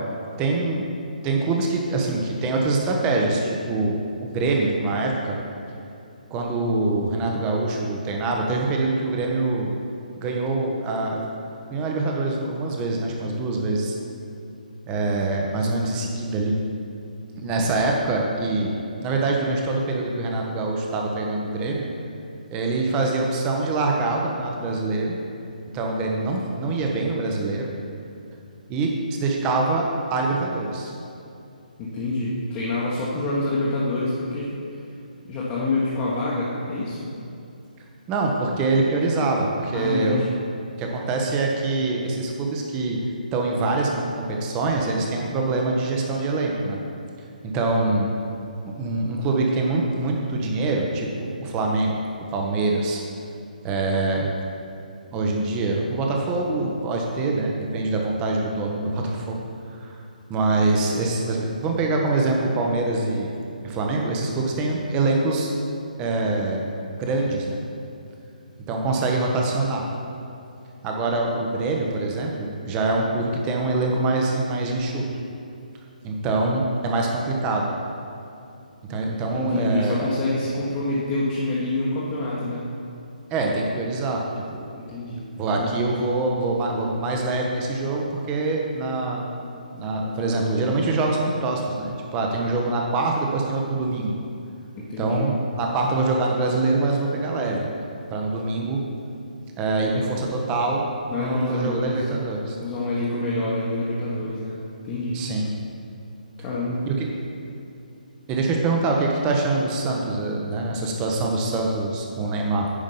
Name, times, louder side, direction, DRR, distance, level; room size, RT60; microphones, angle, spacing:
voice 1, 0.4-0.9 1.2-5.4 6.3-9.7 10.2-11.2 11.7-14.0 14.9-16.5 17.4-18.7 19.0-21.9 22.5-25.2 25.7-27.7 28.7-28.9 29.2-30.9 38.1-40.2 40.8-43.0 43.3-46.8 47.4-48.1 48.8-51.9 52.3-53.0 53.6-54.4 55.1-59.4 59.7-60.0 60.3-63.3 63.6-65.5 66.0-66.6 67.0-67.6 68.7-69.8 70.8-75.0 76.0-77.7 78.9-80.0 83.3-84.2 84.5-84.6 85.4-89.3 89.7-94.2 95.0-97.7 98.1-98.8 99.6-100.8 101.1-102.6 105.1-105.5 106.9-107.1 108.3-112.7, right 2 dB, 15° right, 0 dB, 1.0 m, -24 dB
voice 2, 31.8-34.6 35.3-37.1 39.7-40.3 79.3-82.6 84.9-85.2 85.5-85.7 94.8-95.3 101.1-102.0 102.6-104.6 104.8-105.2 106.4-106.8, left 2 dB, 20° left, -8 dB, 1.2 m, -26 dB
9.9 x 5.1 x 5.5 m, 2.7 s
figure-of-eight pair, 140°, 5 cm